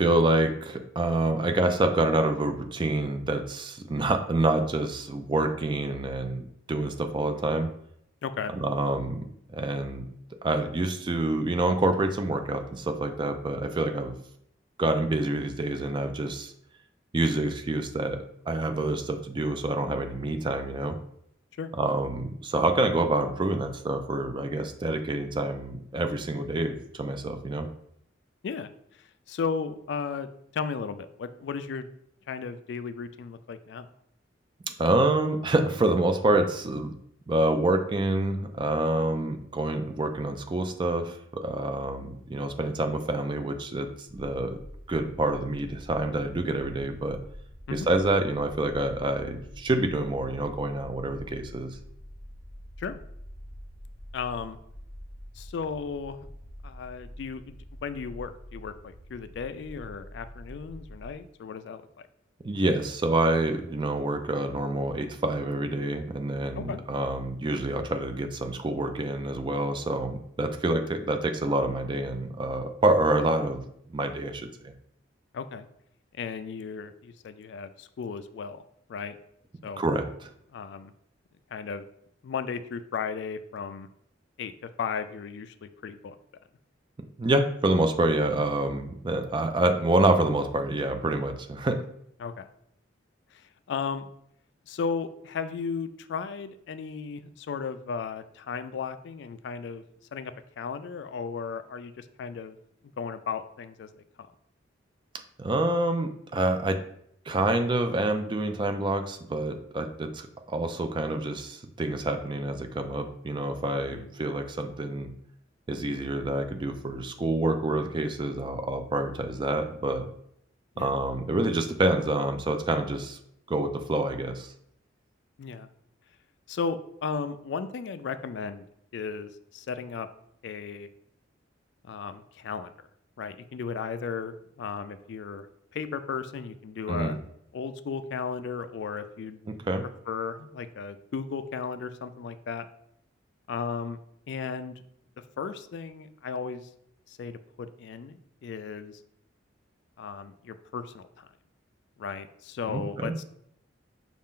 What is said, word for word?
feel like uh, I guess I've gotten out of a routine that's not not just working and doing stuff all the time. Okay. Um, and I used to, you know, incorporate some workout and stuff like that, but I feel like I've gotten busier these days and I've just used the excuse that I have other stuff to do, so I don't have any me time, you know? Sure. Um, so how can I go about improving that stuff or I guess dedicating time every single day to myself, you know? Yeah. So, uh, tell me a little bit. What what does your kind of daily routine look like now? Um, for the most part, it's uh, working, um, going, working on school stuff, um, you know, spending time with family, which it's the good part of the me time that I do get every day. But Mhm. besides that, you know, I feel like I, I should be doing more, you know, going out, whatever the case is. Sure. Um, so, uh, do you d when do you work? Do you work, like, through the day or afternoons or nights, or what does that look like? Yes, so I, you know, work a normal eight to five every day, and Okay. then um, usually I'll try to get some schoolwork in as well. So that feel like ta- that takes a lot of my day and uh, or, or a lot of my day, I should say. Okay. And you're you said you have school as well, right? So, Correct. um, kind of Monday through Friday from eight to five, you're usually pretty booked then. Yeah, for the most part, yeah. Um, uh, I, I, well, not for the most part, yeah, pretty much. Okay. Um, so have you tried any sort of uh, time blocking and kind of setting up a calendar, or are you just kind of going about things as they come? Um, I, I kind of am doing time blocks, but I, it's also kind of just things happening as they come up. You know, if I feel like something is easier that I could do for schoolwork or other cases, I'll, I'll prioritize that. But Yeah. um, it really just depends. Um, so it's kind of just go with the flow, I guess. Yeah. So um, one thing I'd recommend is setting up a um, calendar, right? You can do it either um, if you're a paper person, you can do a Hmm. old school calendar, or if you Okay. prefer like a Google calendar, something like that. Um, and the first thing I always say to put in is um, your personal time, right? So Okay. let's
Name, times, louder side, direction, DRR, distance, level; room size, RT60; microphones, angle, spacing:
voice 1, 0.0-7.7 8.6-9.2 9.5-10.0 10.4-14.2 14.8-16.5 17.1-21.0 21.8-27.7 34.7-36.9 37.3-44.6 44.9-47.2 47.7-51.7 62.4-74.7 79.8-80.3 87.2-91.8 105.4-106.8 107.3-115.1 115.7-120.1 120.8-123.2 123.5-124.5 136.9-137.2 139.7-139.8 152.7-153.1, right 2 dB, 25° right, 7 dB, 0.4 m, -27 dB
voice 2, 8.2-8.6 21.6-21.7 28.4-28.7 29.3-31.9 32.3-33.9 47.7-47.9 52.8-53.0 54.1-54.6 55.4-56.3 56.6-57.5 57.8-61.8 66.6-66.9 75.3-75.7 76.2-78.6 78.9-79.2 79.6-79.8 80.5-80.9 81.5-81.8 82.2-83.9 84.4-86.2 92.2-92.5 93.3-94.1 94.7-99.8 100.1-102.6 103.0-104.0 113.9-114.1 120.8-120.9 125.4-125.7 126.5-128.6 128.9-130.1 130.4-130.9 131.8-132.7 133.2-135.5 135.7-137.2 137.5-139.5 140.1-142.7 143.5-144.0 144.3-144.7 145.4-146.7 147.1-149.0 150.0-151.3 152.0-153.2, left 5 dB, 60° left, 11 dB, 0.3 m, -35 dB
sound 1, 44.1-61.1, equal, 75° right, 1.1 m, -46 dB
5.3 x 2.4 x 3.6 m, 0.72 s
head